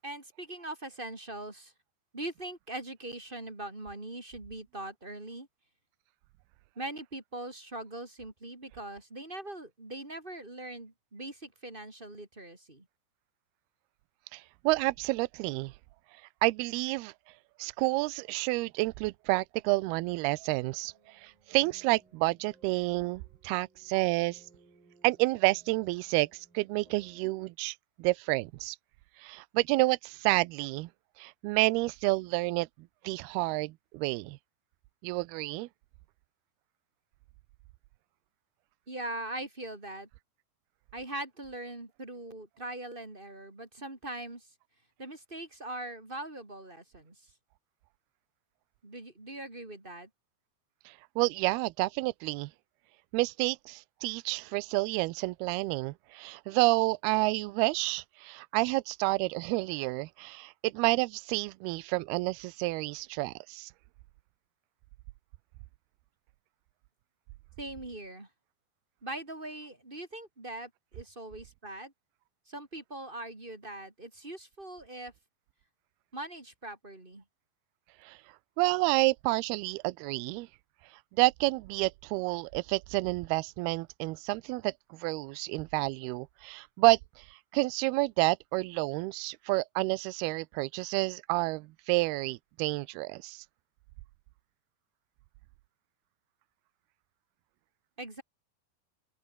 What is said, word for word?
And speaking of essentials, do you think education about money should be taught early? Many people struggle simply because they never they never learned basic financial literacy. Well, absolutely. I believe schools should include practical money lessons. Things like budgeting, taxes, and investing basics could make a huge difference. But you know what? Sadly, many still learn it the hard way. You agree? Yeah, I feel that. I had to learn through trial and error, but sometimes the mistakes are valuable lessons. Do you, do you agree with that? Well, yeah, definitely. Mistakes teach resilience and planning. Though I wish I had started earlier, it might have saved me from unnecessary stress. Same here. By the way, do you think debt is always bad? Some people argue that it's useful if managed properly. Well, I partially agree. That can be a tool if it's an investment in something that grows in value. But consumer debt or loans for unnecessary purchases are very dangerous.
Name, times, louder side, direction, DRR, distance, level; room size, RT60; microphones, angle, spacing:
voice 1, 0.0-1.7 2.1-5.5 6.7-12.9 38.9-40.1 40.9-44.5 45.0-47.3 48.8-50.1 67.6-68.3 69.0-71.9 72.5-75.1 76.1-77.2 98.0-98.2, right 1 dB, 15° right, 2.7 m, -41 dB
voice 2, 14.3-15.7 16.4-17.1 17.6-20.9 21.2-24.4 25.0-28.8 29.2-30.9 31.2-32.7 33.0-34.4 35.0-35.7 50.9-52.5 53.1-63.7 78.0-78.2 78.6-80.5 81.2-87.3 87.5-93.4, right 23 dB, 80° right, 2.4 m, -29 dB
sound 1, 20.5-27.5, right 3 dB, 50° right, 9.6 m, -62 dB
open air
omnidirectional pair, 5.0 m